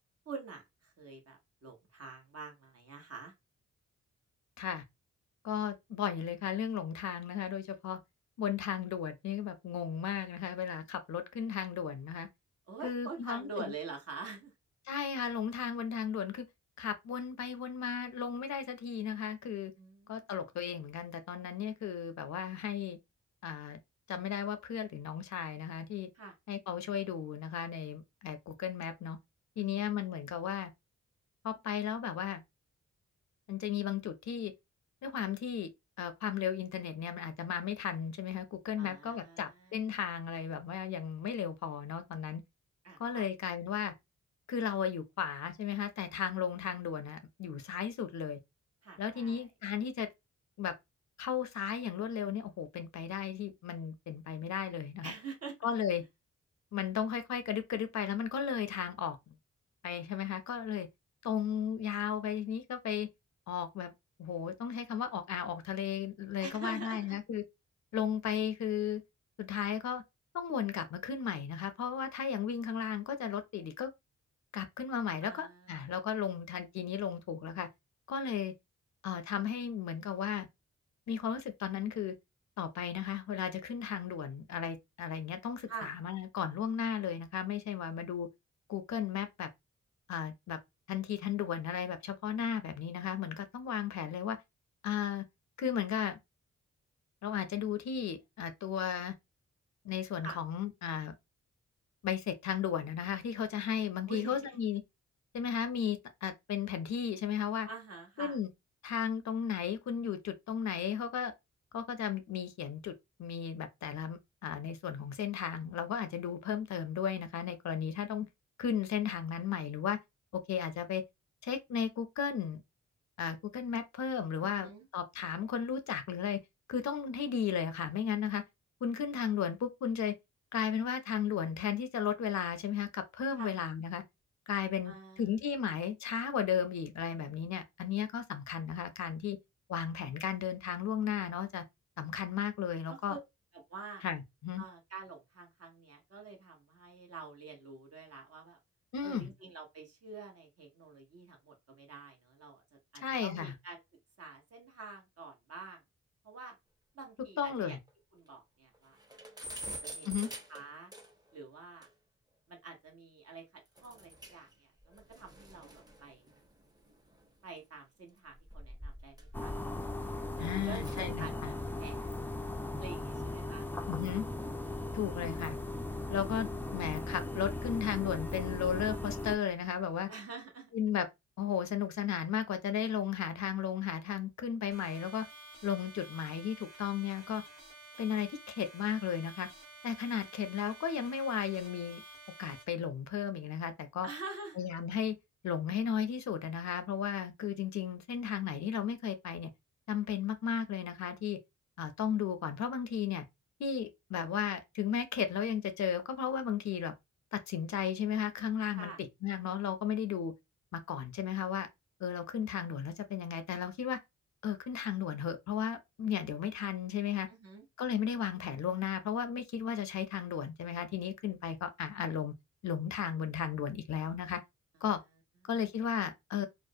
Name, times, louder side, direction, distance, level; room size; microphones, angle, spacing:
voice 1, 0.3-3.3 12.7-14.5 19.8-20.3 26.1-26.3 29.6-29.9 38.8-39.8 42.8-43.3 48.8-49.5 55.0-55.7 66.4-67.2 75.2-76.2 85.7-85.9 100.2-100.4 104.1-104.6 107.7-108.4 124.4-124.9 133.4-133.5 134.8-135.4 142.9-143.2 143.5-144.0 144.6-148.6 149.0-152.6 152.9-153.8 154.2-155.8 156.2-156.6 156.9-157.8 158.1-159.0 159.4-160.1 160.5-160.9 161.3-161.9 162.5-166.3 167.4-169.5 170.4-171.4 171.8-172.3 172.8-173.9 175.3-175.4 180.1-180.7 194.0-194.7 208.7-209.0 217.3-217.6, right 4 dB, 55° right, 0.9 m, -47 dB
voice 2, 5.4-8.0 8.4-12.3 12.8-13.7 14.9-16.5 16.8-19.7 20.1-23.0 23.4-23.8 24.1-26.1 26.5-29.2 29.6-30.7 31.4-32.4 33.5-34.5 35.0-35.7 36.0-42.4 43.0-43.9 44.5-48.4 49.0-50.1 50.6-50.7 51.2-55.1 55.6-56.0 56.7-59.3 59.8-60.9 61.2-63.1 63.5-63.9 64.2-67.4 67.9-69.0 69.4-70.0 70.3-73.9 74.5-77.7 78.1-78.5 79.0-80.5 81.1-82.1 82.6-88.3 88.7-89.5 90.1-90.6 90.9-94.4 94.8-95.3 95.6-96.2 97.2-99.1 99.8-101.1 102.0-104.8 105.3-107.7 108.2-108.5 108.8-111.3 111.7-112.9 113.2-118.3 118.6-120.0 120.5-121.0 121.4-122.6 123.2-126.4 126.7-128.4 128.8-130.1 130.5-134.0 134.5-139.4 139.7-141.6 142.0-143.2 144.0-144.6 148.9-149.3 152.9-153.5 157.4-157.8 160.0-160.3 170.4-171.5 173.9-174.2 174.9-175.6 176.1-180.1 180.7-181.1 181.4-185.3 185.6-187.4 188.0-189.5 189.8-192.0 192.4-194.1 194.6-195.2 195.4-199.5 199.9-201.4 201.8-203.2 203.6-206.9 207.3-210.3 210.7-211.7 212.0-214.0 214.4-217.3 217.8-222.3 222.6-224.4 224.8-225.0 225.5-226.5, left 8 dB, 65° left, 0.5 m, -35 dB
sound 1, 157.0-157.1 157.4-157.5 157.9-158.0 158.3-158.4 158.7-161.3 161.8-161.9 163.8-164.5 164.8-167.5 168.2-169.9 170.3-171.2, right 1 dB, 15° right, 0.7 m, -47 dB
sound 2, 169.3-179.4, left 2 dB, 5° left, 0.3 m, -38 dB
sound 3, 184.7-192.6, right 2 dB, 80° right, 1.3 m, -52 dB
2.4 x 2.0 x 2.6 m
supercardioid pair, 45°, 30 cm